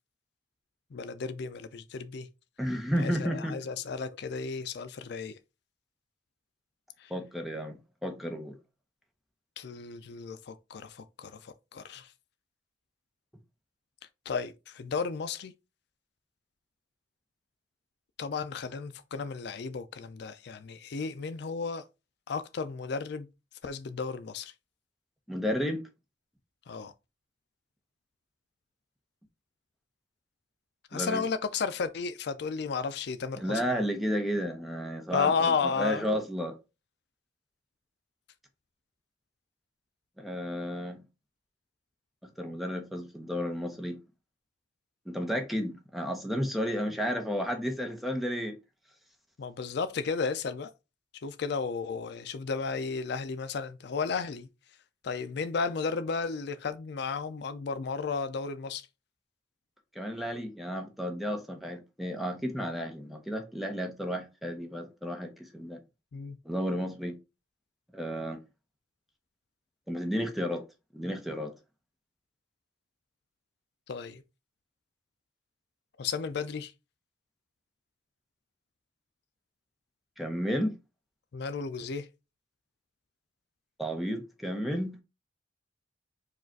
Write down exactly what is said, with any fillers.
بلا ديربي بلا مش ديربي. عايز عايز اسالك كده ايه سؤال في الرايق. فكر يا عم، فكر وقول. افكر افكر افكر. طيب في الدوري المصري، طبعا خلينا نفكنا من اللعيبه والكلام ده، يعني ايه مين هو اكتر مدرب فاز بالدوري المصري؟ مدرب؟ اه اصل انا اقول مدرب لك اكثر فريق فتقول لي ما اعرفش تامر حسني. الأهلي كده كده يعني صباح الفل ما فيهاش اه أصلا. آه، أكتر مدرب فاز في الدوري المصري. أنت متأكد؟ آه، أصل ده مش سؤالي، أنا مش عارف هو حد يسأل السؤال ده ليه؟ ما بالظبط كده، اسال بقى. شوف كده وشوف ده بقى ايه. الاهلي مثلا هو الاهلي. طيب مين بقى المدرب بقى اللي خد معاهم اكبر مره دوري المصري؟ كمان الأهلي، يعني أنا كنت أوديها أصلا في حتة إيه؟ آه، أكيد مع الأهلي، ما هو كده الأهلي أكتر واحد خد، يبقى أكتر واحد كسب ده مم. دوري مصري. آه، طب ما تديني اختيارات، اديني اختيارات. طيب حسام البدري، كمل. مانويل جوزيه، تعبيط، كمل.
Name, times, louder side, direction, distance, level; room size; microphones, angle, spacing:
voice 1, 0.9-2.3 3.0-5.3 7.0-7.1 9.6-12.1 14.3-15.5 18.2-21.8 22.3-23.3 23.6-24.5 26.7-26.9 30.9-33.8 35.1-36.2 49.4-50.7 51.2-54.5 55.0-58.9 66.1-66.4 73.9-74.2 76.0-76.7 81.3-82.1, left 5 dB, 60° left, 0.4 m, -33 dB
voice 2, 2.6-3.6 7.1-8.6 25.3-25.8 30.9-31.2 33.4-36.5 40.2-41.0 42.2-44.0 45.1-48.6 59.9-65.8 66.4-67.2 67.9-68.4 69.9-70.6 70.9-71.5 80.2-80.7 83.8-85.0, equal, ahead, 0.8 m, -32 dB
4.8 x 2.4 x 4.5 m
head